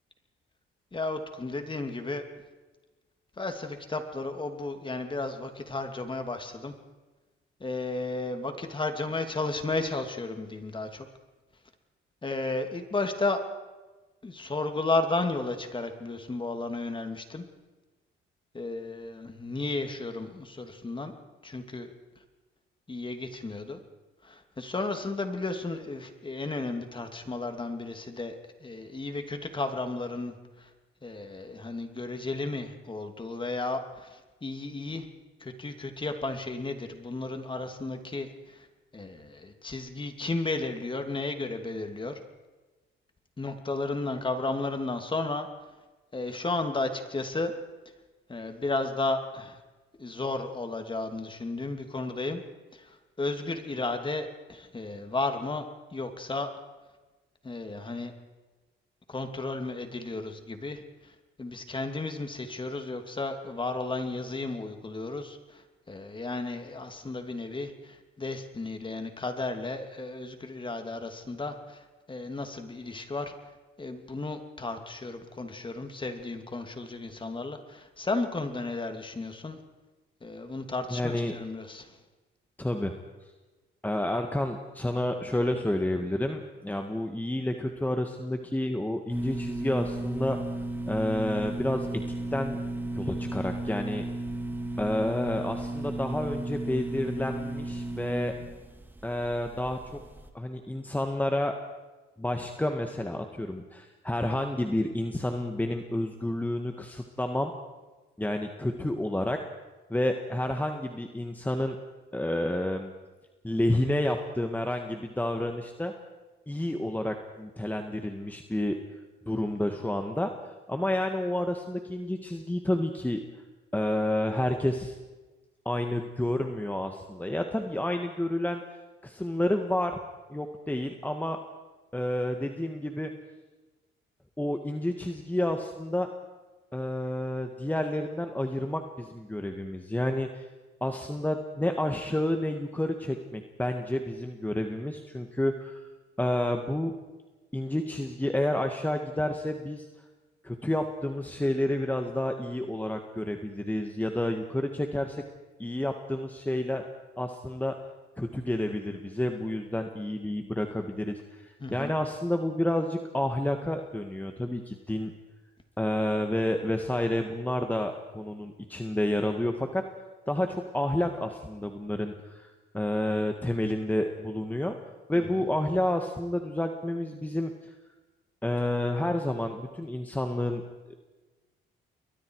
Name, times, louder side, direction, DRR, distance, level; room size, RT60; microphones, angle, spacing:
voice 1, 0.9-2.2 3.4-6.7 7.6-11.1 12.2-13.4 14.2-17.4 18.5-21.1 21.4-21.9 22.9-23.8 24.2-30.7 31.0-35.1 35.4-38.7 38.9-42.2 43.4-45.5 46.1-47.5 48.3-49.6 50.0-52.4 52.7-55.6 55.9-56.5 57.4-58.1 59.1-61.1 61.4-73.3 73.8-79.6 80.2-82.0 161.6-161.9 175.1-175.3, left 2 dB, 25° left, 6 dB, 2.8 m, -33 dB
voice 2, 80.9-81.3 82.6-83.0 83.8-90.4 90.9-91.9 92.3-92.6 92.9-94.0 94.8-98.3 99.0-100.0 100.3-101.6 102.2-107.5 108.2-109.4 109.9-111.8 112.1-112.9 113.4-115.9 116.5-118.8 119.3-120.3 120.7-123.2 123.7-125.0 125.7-128.6 129.0-130.0 130.3-131.4 131.9-133.1 134.4-136.1 136.7-140.5 140.8-145.8 146.2-146.9 147.5-149.9 150.4-155.2 155.6-156.8 157.2-157.7 158.2-165.1 165.8-169.8 170.3-174.8 175.1-177.7 178.4-180.9, left 1 dB, 10° left, 5 dB, 1.8 m, -30 dB
Fluorescent light turn on and hum, 89.1-100.3, right 1 dB, 10° right, 2.6 m, -35 dB
29.5 x 22.0 x 4.8 m, 1.2 s
cardioid pair, 90°, 20 cm